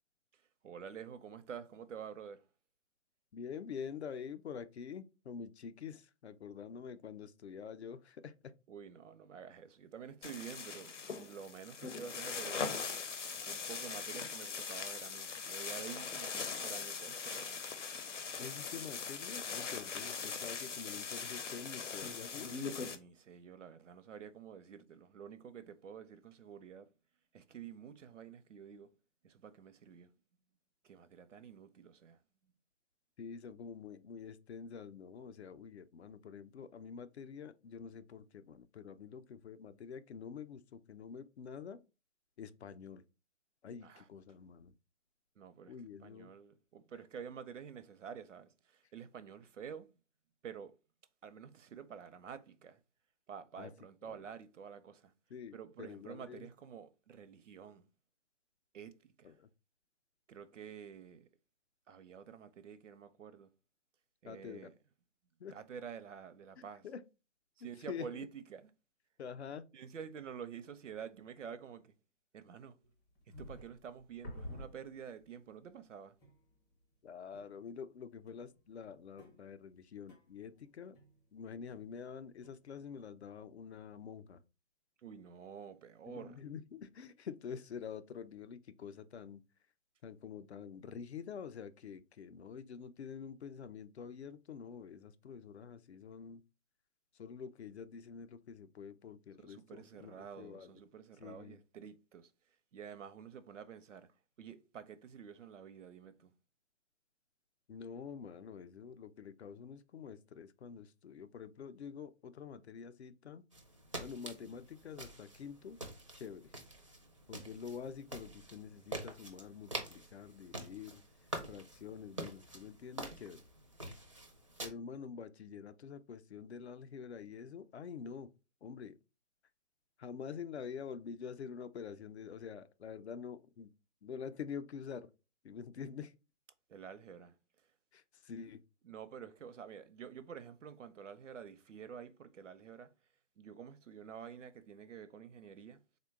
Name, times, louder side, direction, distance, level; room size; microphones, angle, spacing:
voice 1, 0.6-2.4 8.7-13.0 13.5-17.5 22.8-26.9 27.3-28.9 29.2-30.1 30.8-32.2 43.8-44.1 45.4-45.7 46.0-49.9 50.4-50.8 51.2-52.8 53.3-55.1 55.5-57.9 58.7-59.3 60.3-61.3 61.9-63.5 64.2-64.7 65.5-66.8 67.6-68.7 69.7-72.0 72.3-72.8 73.3-76.2 85.0-86.4 99.4-102.3 102.7-104.1 104.4-106.3 136.7-137.4 138.8-142.9 143.4-145.8, right 7 dB, 90° right, 0.6 m, -49 dB
voice 2, 3.3-8.3 18.4-22.5 33.2-41.8 42.4-43.0 43.6-44.7 45.7-46.3 53.5-53.7 54.0-54.2 55.3-56.5 59.2-59.5 64.2-64.7 65.4-65.5 66.6-67.0 67.6-68.3 69.2-69.7 77.0-81.0 81.3-84.4 86.1-89.4 90.0-96.4 97.1-100.7 101.2-101.6 107.7-113.4 114.0-115.8 116.1-116.5 117.3-121.0 121.5-123.4 124.6-128.3 128.6-129.0 130.0-133.7 134.0-135.1 135.4-136.1 137.9-138.6, left 7 dB, 65° left, 0.5 m, -47 dB
sound 1, 10.2-23.0, left 5 dB, 85° left, 0.8 m, -41 dB
sound 2, 72.8-75.3 75.7-75.8 76.2-76.7 77.3-78.0 78.3-82.1 82.4-83.0, left 1 dB, 15° left, 0.7 m, -52 dB
sound 3, 113.5-124.7, right 1 dB, 30° right, 0.4 m, -47 dB
3.7 x 2.2 x 3.4 m
hypercardioid pair, 165°, 36 cm